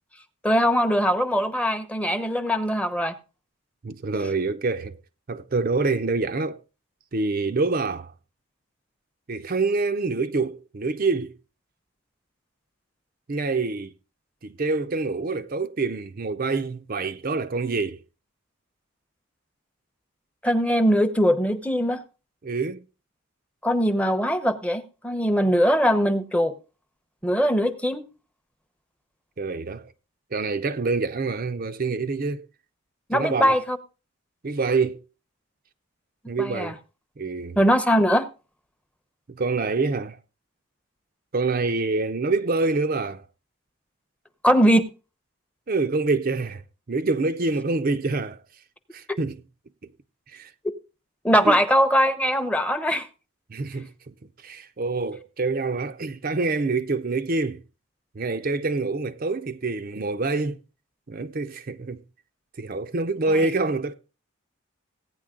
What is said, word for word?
Tôi không không được học lớp một lớp hai, tôi nhảy lên lớp năm tôi học rồi. Rồi, ok. Hoặc tôi đố đi, đơn giản lắm. Thì đố bà, thì thân em nửa chuột nửa chim, ngày thì treo chân ngủ là tối tìm mồi bay, vậy đó là con gì? Thân em nửa chuột nửa chim á? Ừ. Con gì mà quái vật vậy? Con gì mà nửa là mình chuột, nửa là nửa chim? Trời đó, trò này rất là đơn giản mà, bà suy nghĩ đi chứ. Nó Tôi nói biết bà, bay không? biết bay, Biết không biết bay bay. à? Ừ. Rồi nó sao nữa? Con này hả? Con này nó biết bơi nữa bà. Con vịt. Ừ, con vịt à. Nửa chục nửa chim mà con vịt à. Đọc lại câu coi, nghe không rõ nữa. Ồ, treo nhau hả? Thắng em nửa chục nửa chim, ngày treo chân ngủ mà tối thì tìm mồi bay. Đó, thì, thì hỏi nó biết bơi hay Hai không người câu. ta.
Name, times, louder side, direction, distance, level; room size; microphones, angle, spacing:
voice 1, 0.4-3.1 20.4-22.0 23.6-26.5 27.2-28.0 33.1-33.8 36.4-36.7 37.6-38.3 44.4-44.9 51.2-53.1, equal, 5° left, 0.7 m, -21 dB
voice 2, 3.8-5.0 5.3-6.6 7.1-8.1 9.3-11.3 13.3-13.9 14.4-18.0 22.4-22.8 29.4-29.9 30.3-32.5 33.1-33.6 34.4-35.0 36.3-36.8 37.2-37.6 39.3-40.2 41.3-43.2 45.7-46.6 46.9-48.4 48.9-49.4 50.3-50.5 51.4-51.6 53.5-54.1 54.4-57.6 58.2-60.6 61.1-62.0 62.6-63.9, right 3 dB, 40° right, 0.5 m, -26 dB
16.0 x 9.4 x 3.7 m
head